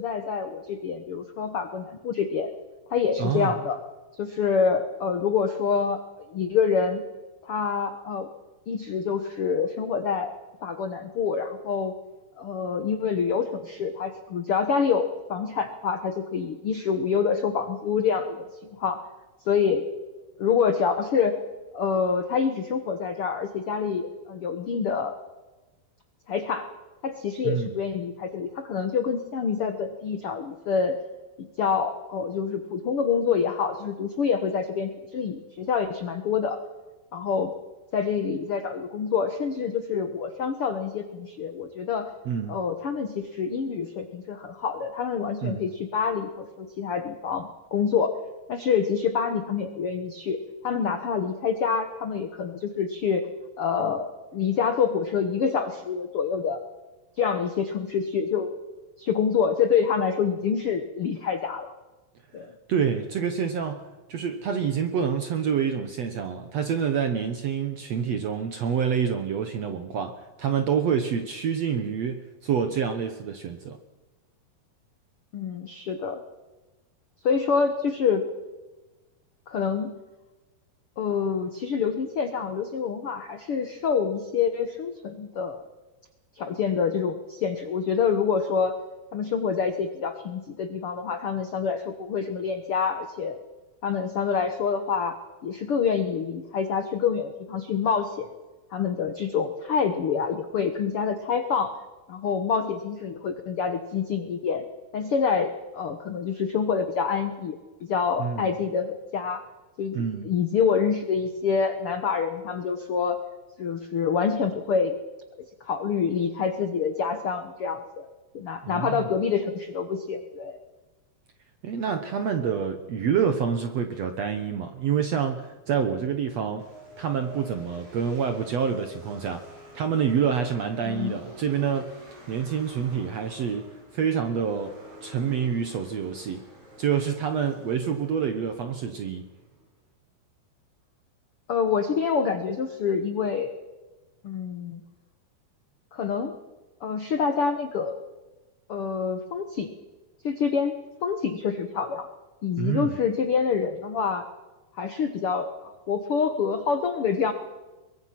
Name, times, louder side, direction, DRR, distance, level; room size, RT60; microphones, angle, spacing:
voice 1, 0.0-2.5 2.9-3.8 4.1-7.0 7.4-8.3 8.7-10.3 10.6-11.9 12.4-19.0 19.4-19.8 20.4-21.3 21.7-25.2 26.3-26.7 27.0-30.9 31.4-36.6 37.1-37.5 37.9-42.1 42.5-48.1 48.5-50.4 50.6-53.2 53.6-56.6 57.2-58.5 59.0-61.7 62.3-62.5 75.3-76.2 77.2-78.2 79.5-79.9 81.0-85.6 86.3-88.7 89.1-93.4 93.8-95.1 95.4-98.3 98.7-101.7 102.1-104.6 104.9-109.4 109.8-113.2 113.6-114.9 115.6-118.0 118.3-120.6 130.8-131.2 141.5-143.5 144.2-144.8 145.9-146.3 146.8-148.0 148.7-149.7 150.2-150.7 151.0-152.1 152.4-154.3 154.8-157.3, left 6 dB, 75° left, 8 dB, 1.3 m, -26 dB
voice 2, 3.2-3.5 27.4-27.8 42.2-42.6 45.4-45.6 62.7-73.8 108.2-108.5 109.9-110.3 118.6-119.1 121.6-126.7 127.0-129.4 129.7-131.9 132.3-133.7 133.9-134.7 135.0-136.4 136.8-139.3 152.6-152.9, right 7 dB, 65° right, 7 dB, 1.7 m, -27 dB
sound 1, 126.6-139.6, equal, 35° right, 8.3 m, -48 dB
23.5 x 21.5 x 6.0 m, 1.2 s
omnidirectional pair, 4.5 m